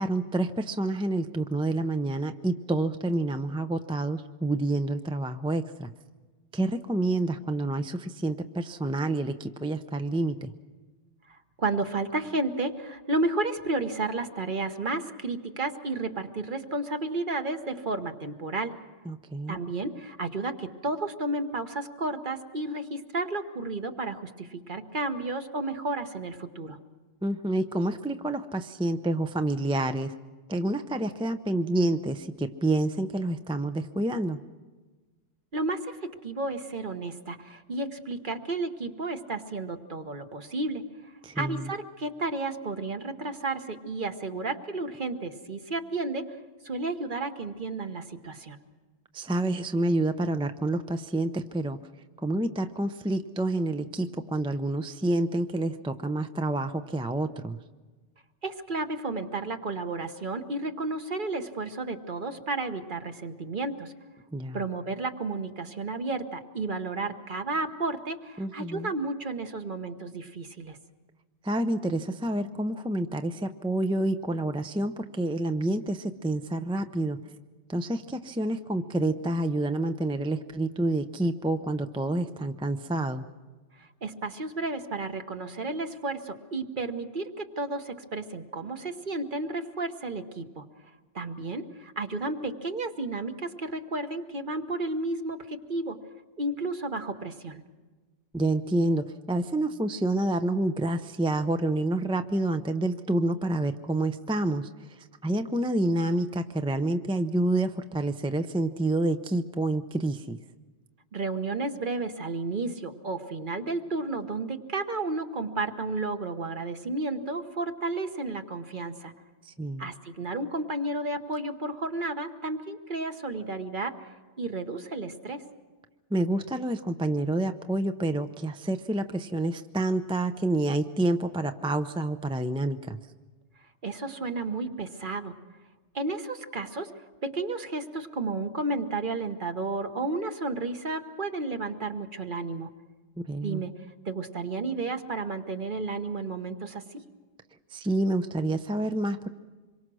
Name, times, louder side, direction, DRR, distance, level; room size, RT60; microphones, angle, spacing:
voice 1, 0.0-5.9 6.5-10.5 19.1-19.6 27.2-30.1 30.5-34.4 41.2-41.7 49.1-51.8 52.2-57.6 64.3-64.6 68.4-68.9 71.4-77.2 77.7-83.3 98.3-104.7 105.2-110.4 119.4-119.9 126.1-133.0 143.2-143.6 147.7-149.3, right 2 dB, 5° right, 8 dB, 0.5 m, -28 dB
voice 2, 11.6-18.8 19.5-26.8 35.5-40.8 41.3-46.4 46.6-48.6 58.4-63.9 64.5-70.8 83.8-90.6 91.1-96.0 96.4-97.6 111.1-119.1 119.8-123.9 124.4-125.4 133.8-135.3 135.9-136.9 137.2-142.7 143.4-143.7 144.0-146.8, right 2 dB, 45° right, 7 dB, 1.3 m, -32 dB
26.0 x 23.0 x 6.3 m, 1.3 s
omnidirectional pair, 1.2 m